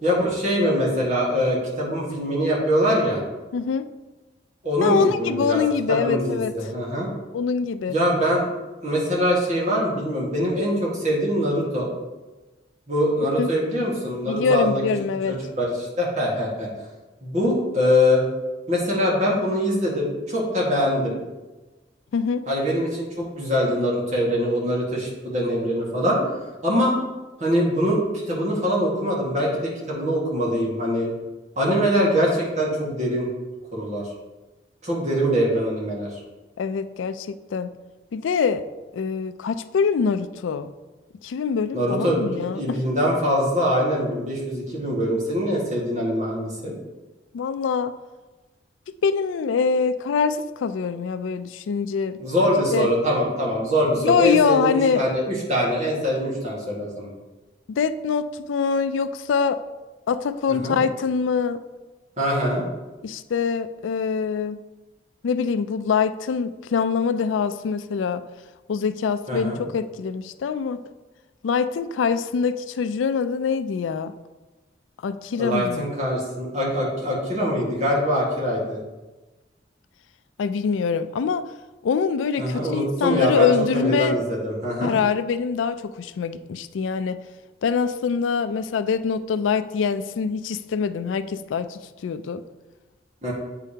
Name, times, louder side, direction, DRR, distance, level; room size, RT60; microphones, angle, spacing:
voice 1, 0.0-3.2 4.6-5.6 5.9-7.1 7.9-8.5 8.8-11.9 12.9-14.8 15.3-16.7 17.2-18.2 18.7-21.2 22.5-26.2 26.6-27.0 27.4-31.1 31.6-33.3 33.7-34.0 34.8-36.2 41.7-46.7 52.2-57.1 60.6-60.8 62.2-62.6 69.3-69.6 75.4-78.8 82.4-84.9 93.2-93.3, equal, 40° right, -4 dB, 1.7 m, -23 dB
voice 2, 3.5-3.8 4.8-6.5 7.3-8.0 13.4-13.5 14.3-15.3 22.1-22.4 36.6-37.7 38.1-38.6 38.9-40.7 41.2-42.8 47.3-47.9 49.0-52.2 52.7-52.9 54.0-55.0 57.7-59.6 60.1-61.6 63.0-64.6 65.2-68.2 68.7-70.8 71.4-74.1 75.0-75.8 80.4-81.4 81.8-84.2 84.8-87.2 87.6-92.4, left 6 dB, 85° left, 12 dB, 0.4 m, -24 dB
8.1 x 5.0 x 2.8 m, 1.2 s
head